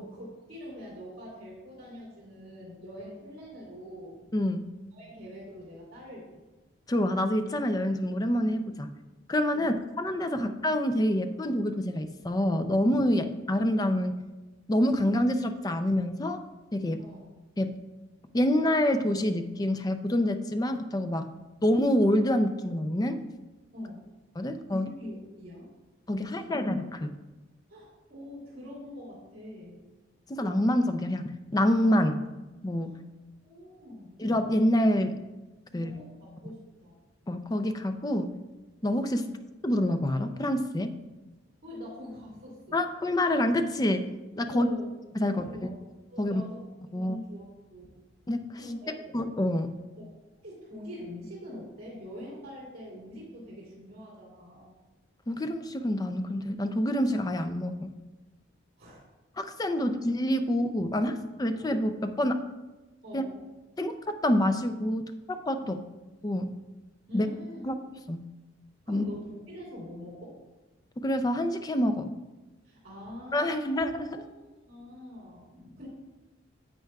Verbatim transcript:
극기름에 너가 데리고 다녀주는 여행 플랜으로 응, 여행 계획으로 내가 따를게. 좋아. 나도 이참에 여행 좀 오랜만에 해보자. 그러면은 다른 데서 가까운 되게 예쁜 독일 도시가 있어. 너무 예, 아름다운, 너무 관광지스럽지 않으면서 되게 예, 어, 예- 옛날 도시 느낌 잘 보존됐지만 그렇다고 막 너무 올드한 느낌은 없는 어. 거든. 거, 이름이 어디야? 거기 하이델베르크. 오, 들어본 것 같아. 진짜 낭만적이야. 그냥 낭만. 뭐 오, 유럽 옛날 그 어, 가보고 싶다. 어, 거기 가고 너 혹시 스트스부르라고 알아? 프랑스에? 어, 나 거기 갔었어. 아, 꿀마르랑 그치? 나 거기 어, 살거든. 어, 거기 나도 너무 어, 좋았어. 근데 근데 예뻐. 어. 어, 혹시 독일 음식은 어때? 여행 갈 때 음식도 되게 중요하잖아. 독일 음식은 나는 근데 난 독일 음식 아예 안 먹어. 학생도 질리고 난 학생도 애초에 뭐 몇 번 그냥 어, 생각했던 맛이고 특별할 것도 없고 맵고 음, 하나도 없어. 그럼 안- 너 독일에서 뭐 먹어? 독일에서 한식 해 먹어. 아, 아, 근데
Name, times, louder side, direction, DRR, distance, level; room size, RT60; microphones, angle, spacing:
voice 1, 0.0-4.3 4.9-6.4 9.5-9.8 13.1-13.2 17.0-17.2 23.7-24.1 24.4-25.7 26.2-26.5 27.7-29.8 32.8-33.0 33.4-34.2 35.7-36.9 39.2-39.3 41.6-42.8 44.4-44.8 45.2-45.7 46.1-48.0 48.5-49.1 50.0-50.1 50.4-54.7 58.8-59.0 59.8-59.9 60.9-61.2 61.5-61.6 63.0-63.5 65.6-65.8 67.1-67.6 68.9-70.4 72.6-73.8 74.1-75.9, left 1 dB, 50° right, -4 dB, 2.6 m, -44 dB
voice 2, 4.3-4.7 6.9-8.9 9.3-14.2 14.7-16.4 16.7-17.1 17.6-17.7 18.3-21.3 21.6-23.2 24.4-24.9 26.1-27.1 30.3-32.2 32.6-33.0 34.2-35.2 35.7-35.9 37.3-38.3 38.8-39.2 39.6-40.9 42.7-44.1 44.4-44.7 45.2-45.5 46.2-46.4 46.9-47.2 48.3-48.4 49.1-49.7 55.3-57.9 59.4-62.4 63.1-63.2 63.8-63.9 64.2-65.0 65.4-65.8 66.2-66.5 67.1-67.3 67.6-67.7 68.1-68.3 68.9-69.1 71.0-72.1 73.3-74.2, left 1 dB, 20° left, 8 dB, 0.4 m, -27 dB
10.5 x 7.6 x 2.3 m, 1.1 s
head